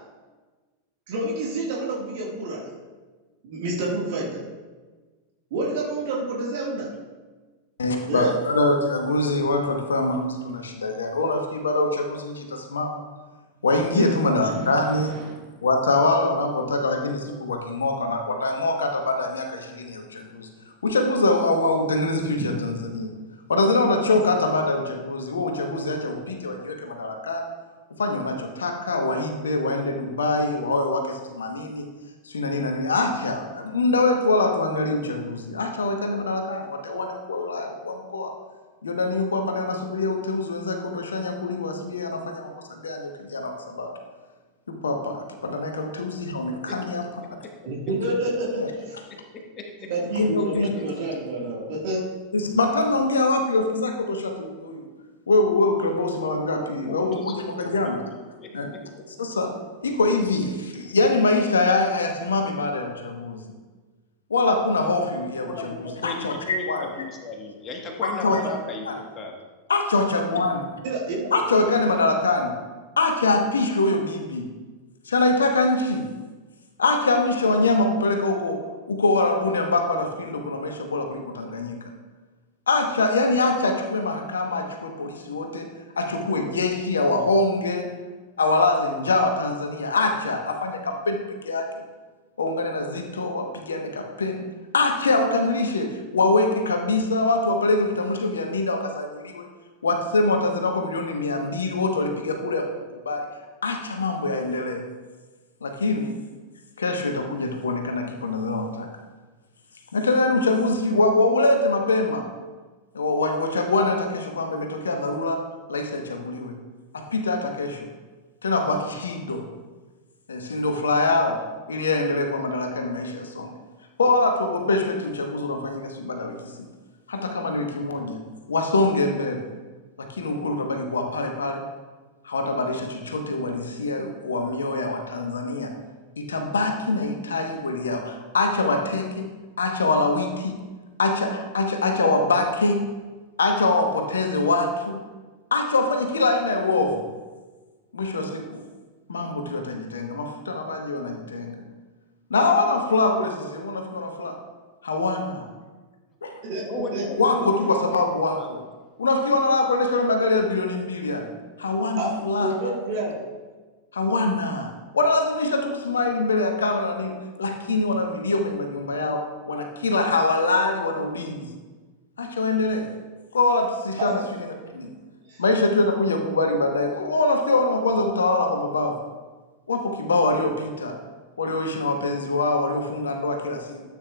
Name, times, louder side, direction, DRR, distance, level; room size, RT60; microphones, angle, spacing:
voice 1, 1.1-2.7 3.4-4.4 5.5-6.9 8.1-8.3 13.9-15.4 22.4-22.5 47.6-48.9 49.8-52.0 70.8-71.3 156.4-157.1 157.4-157.5 162.0-163.2 174.0-174.2 175.3-175.4, right 2 dB, 55° right, -3 dB, 1.7 m, -29 dB
voice 2, 7.8-12.9 13.6-15.1 15.6-20.5 20.8-23.1 23.5-27.4 28.0-31.9 32.2-38.3 38.8-43.9 44.8-47.0 47.9-48.0 48.6-48.7 50.2-50.7 52.3-54.9 55.3-58.1 58.5-58.7 59.2-59.5 59.8-63.5 64.3-67.0 68.0-68.4 68.9-69.0 69.7-70.7 71.3-72.5 73.0-74.5 75.1-76.1 76.8-78.6 78.9-81.8 82.7-85.7 86.0-87.9 88.4-91.2 91.4-91.6 92.4-94.4 94.7-99.5 99.8-102.6 103.0-103.2 103.6-104.8 105.6-106.2 106.8-108.9 109.9-112.2 112.9-115.4 115.7-116.5 116.9-117.9 118.4-119.4 120.3-121.4 121.7-123.5 124.0-126.5 127.1-128.2 128.5-129.4 130.0-131.6 132.2-135.7 136.2-139.2 139.6-140.6 141.0-142.8 143.4-145.0 145.5-147.0 147.9-148.6 149.1-151.6 152.3-154.3 154.8-155.4 156.2-156.3 157.2-158.6 159.0-161.3 161.6-162.5 163.9-164.7 164.9-169.2 169.5-171.5 172.2-172.9 173.3-174.5 174.7-174.9 175.4-178.9 179.7-180.9 181.4-183.8, left 2 dB, 70° left, 4 dB, 1.1 m, -24 dB
voice 3, 49.3-49.6 50.5-50.7 57.1-57.9 58.4-59.0 65.5-69.3 156.5-157.2 157.5-157.9 158.3-158.5, left 3 dB, 30° left, 2 dB, 1.3 m, -36 dB
13.0 x 8.5 x 2.3 m, 1.3 s
figure-of-eight pair, 90°, 0 cm